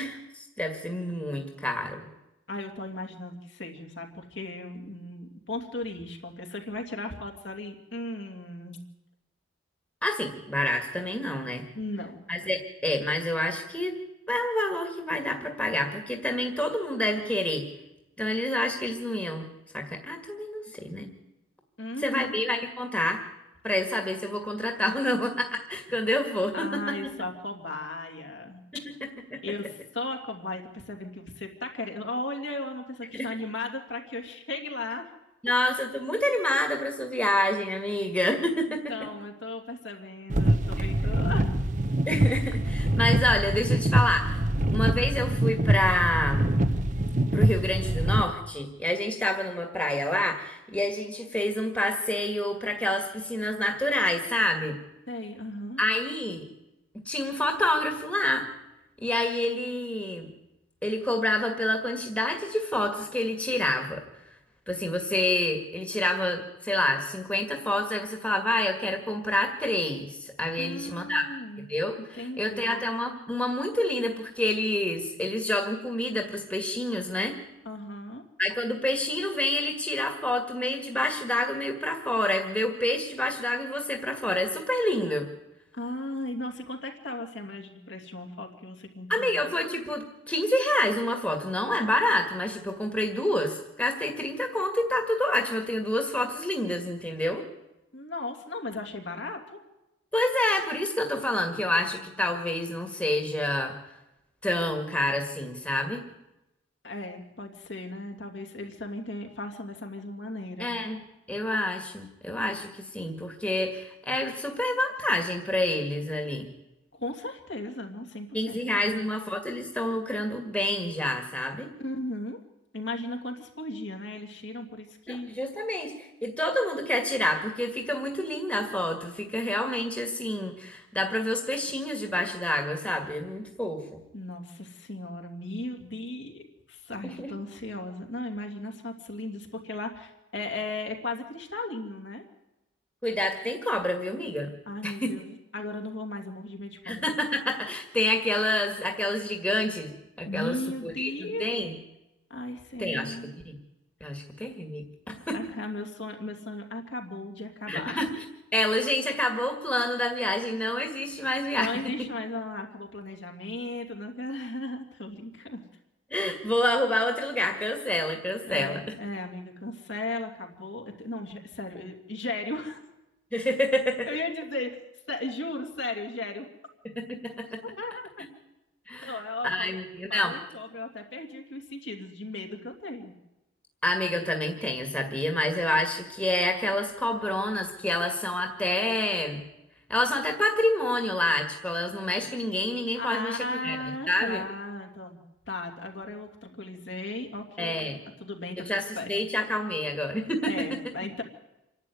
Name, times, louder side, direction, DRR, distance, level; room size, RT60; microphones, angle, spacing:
voice 1, 0.0-2.1 10.0-11.7 12.3-14.0 14.3-17.7 18.2-19.5 19.7-21.1 22.0-23.2 23.6-27.1 29.3-29.4 33.1-33.3 35.4-38.8 40.8-40.9 42.1-44.4 44.7-46.5 47.3-54.8 55.8-56.4 56.9-58.5 59.0-60.3 60.8-64.0 64.7-71.3 71.7-77.4 78.4-85.3 89.1-97.4 100.1-103.8 104.4-106.0 110.6-111.0 111.3-116.5 118.3-121.7 125.1-134.0 137.2-137.3 143.0-144.5 144.8-145.1 146.8-149.9 150.2-150.6 150.8-151.8 152.8-153.1 153.5-153.6 154.0-155.4 157.7-158.2 158.5-161.9 166.1-168.8 173.3-174.1 177.0-177.6 178.9-179.2 179.4-180.4 183.8-189.4 189.9-193.8 194.1-194.4 197.6-198.0 198.6-200.8, left 1 dB, 5° left, 3 dB, 1.9 m, -28 dB
voice 2, 2.5-8.8 11.7-12.2 21.8-22.4 26.5-28.6 29.4-35.1 38.9-41.6 55.1-55.8 70.6-71.7 72.0-72.8 77.6-78.2 85.7-89.4 97.9-99.6 106.8-110.7 116.9-118.9 121.8-122.4 122.7-125.3 134.1-142.2 144.7-147.1 150.3-151.6 152.3-153.3 155.3-158.0 161.6-165.6 168.5-172.8 174.1-174.8 175.1-176.5 177.6-178.1 179.0-179.8 180.1-183.1 193.0-195.2 195.5-197.8 198.2-198.6 198.9-199.1 200.4-201.2, left 2 dB, 60° left, 3 dB, 2.8 m, -36 dB
sound 1, 40.3-48.2, right 1 dB, 40° right, 1.0 m, -24 dB
27.0 x 12.0 x 9.5 m, 0.93 s
head